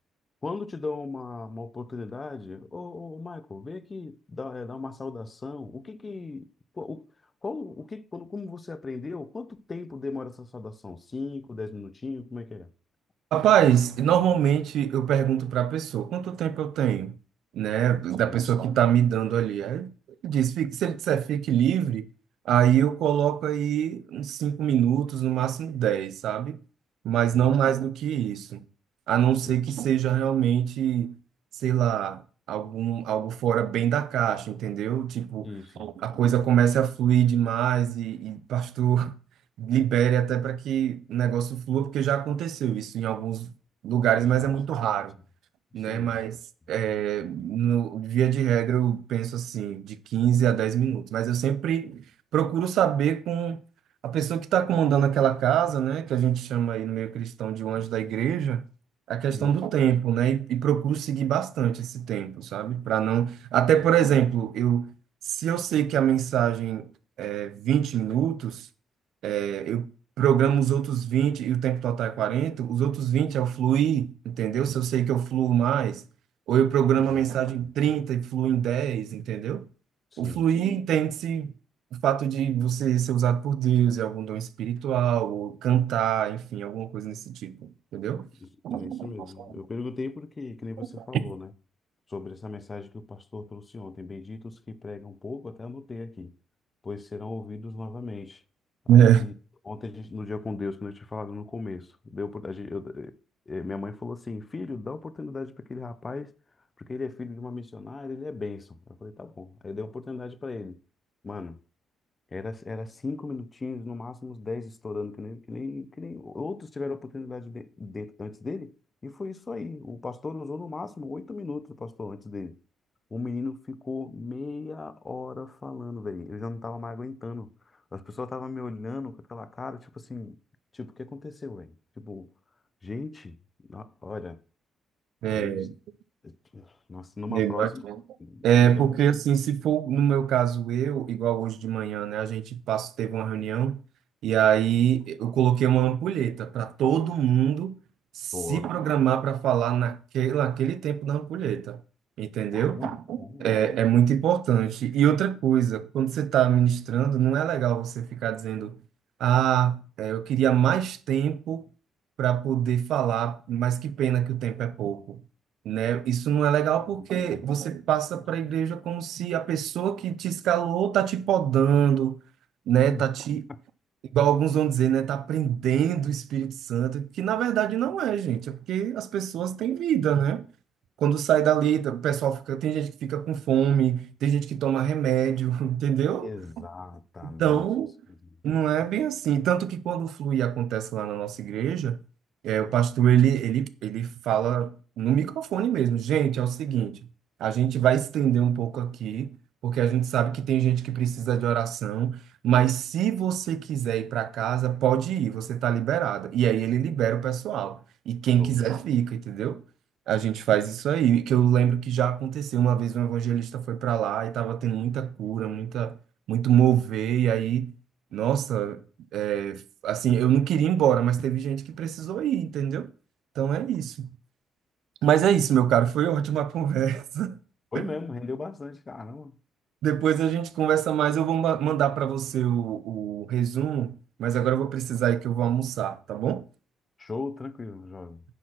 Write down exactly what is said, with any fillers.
Quando te dão uma, uma oportunidade, ô, ô, Michael, vem aqui dar, é, dar uma saudação. O que que, o, qual, o que, quando, como você aprendeu? Quanto tempo demora essa saudação? Cinco, dez minutinhos? Como é que é? Rapaz, normalmente eu pergunto para a pessoa quanto tempo eu tenho, né? Da pessoa que está me dando ali. Aí ele diz, "Fique- se ele disser fique livre, aí eu coloco aí uns cinco minutos, no máximo dez, sabe? Mas não mais do que isso. A não ser que seja realmente, sei lá, algum, algo fora bem da caixa, entendeu? Tipo, Isso. a coisa comece a fluir demais e, e pastor libere até para que o negócio flua, porque já aconteceu isso em alguns lugares, mas é muito raro, né? Sim. Mas é, no via de regra eu penso assim, de quinze a dez minutos, mas eu sempre procuro saber com a pessoa que está comandando aquela casa, né, que a gente chama aí no meio cristão de um anjo da igreja, a questão do Isso. tempo, né? E, e procuro seguir bastante esse tempo, sabe? Para não, até por exemplo, eu se eu sei que a mensagem é vinte minutos, é, eu programo os outros vinte e o tempo total é quarenta, os outros vinte é o fluir, entendeu? Se eu sei que eu fluo mais, ou eu programo a mensagem em trinta e fluo em dez, entendeu? O Sim. fluir entende-se o fato de você ser usado por Deus, é algum dom espiritual, ou cantar, enfim, alguma coisa nesse tipo, entendeu? É isso mesmo. Eu perguntei porque, que nem você falou, né? Sobre essa mensagem que o pastor trouxe ontem. Benditos que pregam pouco, até anotei aqui, pois serão ouvidos novamente. É. Aí, ontem, a gente- no Dia com Deus, que eu tinha falado no começo, deu, por- a gente- eu- eh, minha mãe falou assim: Filho, dá oportunidade para aquele rapaz, porque ele é filho de uma missionária, ele é bênção. Eu falei: Tá bom. Aí eu dei oportunidade para ele. Mano, era, era cinco minutinhos, no máximo uns dez estourando, que nem, que nem, que nem outros tiveram oportunidade de, de- antes dele. E foi isso aí. O pastor usou no máximo oito minutos, o pastor, antes dele. O menino ficou meia hora falando, velho. Eu já não tava mais aguentando. As pessoas estavam me olhando com aquela cara, tipo assim, tipo, o que aconteceu, velho? Tipo, gente, na- olha, é, É, nossa, numa eu próxima, É, eu, porque assim, se for no meu caso eu, igual hoje de manhã, né, a gente passou, teve uma reunião e aí eu coloquei uma ampulheta para todo mundo se boa. programar para falar naquele, naquele tempo da ampulheta, entendeu? Uhum. É, é muito importante. E outra coisa, quando você está ministrando, não é legal você ficar dizendo, ah, é, eu queria mais tempo para poder falar, mas que pena que o tempo é pouco, né? Isso não é legal porque você passa para a igreja como se a pessoa que te escalou tá te podando, né? Tá te, igual alguns vão dizer, né? Tá prendendo o Espírito Santo, que na verdade não é, gente, é porque as pessoas têm vida, né? Quando sai dali, o pessoal fica, tem gente que fica com fome, tem gente que toma remédio, entendeu? Exatamente Então, isso mesmo. não é bem assim. Tanto que quando o Flui acontece lá na nossa igreja, é, o pastor, ele, ele, ele fala no microfone mesmo, gente, é o seguinte, a gente vai estender um pouco aqui, porque a gente sabe que tem gente que precisa de oração, mas se você quiser ir para casa, pode ir, você está liberada. E aí ele libera o pessoal. E quem Show. quiser fica, entendeu? A gente faz isso aí, que eu lembro que já aconteceu uma vez, um evangelista foi para lá e estava tendo muita cura, muita, muito mover, e aí, nossa, é, assim, eu não queria ir embora, mas teve gente que precisou ir, entendeu? Então é isso. Mas é isso, meu caro, foi ótima conversa. Foi mesmo, rendeu bastante, caramba. Depois a gente conversa mais, eu vou ma- mandar para você o, o resumo, mas agora eu vou precisar ir que eu vou almoçar, tá bom? Show, tranquilo, jovem.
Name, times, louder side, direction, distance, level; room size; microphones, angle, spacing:
voice 1, 0.4-6.5 6.7-7.1 7.4-12.7 18.3-18.4 27.3-27.5 29.5-29.6 35.4-35.9 44.4-44.5 45.9-46.2 59.3-59.6 77.0-77.3 80.1-80.5 88.4-91.5 92.1-96.4 96.8-98.4 98.9-99.3 99.6-103.2 103.5-106.3 106.8-110.8 111.2-111.6 112.3-118.7 119.0-122.6 123.1-130.4 130.7-132.3 132.8-133.4 133.7-134.4 135.3-135.7 136.2-137.8 138.2-138.9 148.3-148.7 152.5-153.5 167.3-167.5 172.9-173.0 173.5-173.6 186.2-187.6 208.4-208.6 227.7-229.4 237.0-238.2, left 3 dB, 30° left, 0.7 m, -37 dB
voice 2, 13.3-17.1 17.5-19.9 20.2-22.1 22.5-26.6 27.0-28.7 29.1-31.2 31.6-32.2 32.5-35.5 35.8-39.2 39.6-43.5 43.8-45.2 45.7-46.4 46.7-52.0 52.3-53.6 54.0-58.6 59.1-64.9 65.2-66.9 67.2-68.7 69.2-69.9 70.2-76.0 76.5-79.7 80.2-81.5 81.9-88.3 88.6-89.5 90.8-91.2 98.9-99.2 135.2-135.7 137.3-138.0 138.4-143.8 144.2-147.8 148.1-151.8 152.2-158.8 159.2-161.6 162.2-165.2 165.6-172.2 172.7-173.4 174.1-180.5 181.0-186.3 186.6-186.7 187.2-187.9 188.4-192.0 192.4-197.0 197.4-199.4 199.6-207.8 208.1-209.6 210.1-216.0 216.3-217.7 218.1-218.8 219.1-222.9 223.4-224.2 225.0-227.4 229.8-236.4, right 10 dB, 80° right, 0.6 m, -25 dB
9.9 x 4.3 x 6.2 m
cardioid pair, 90°, 0 cm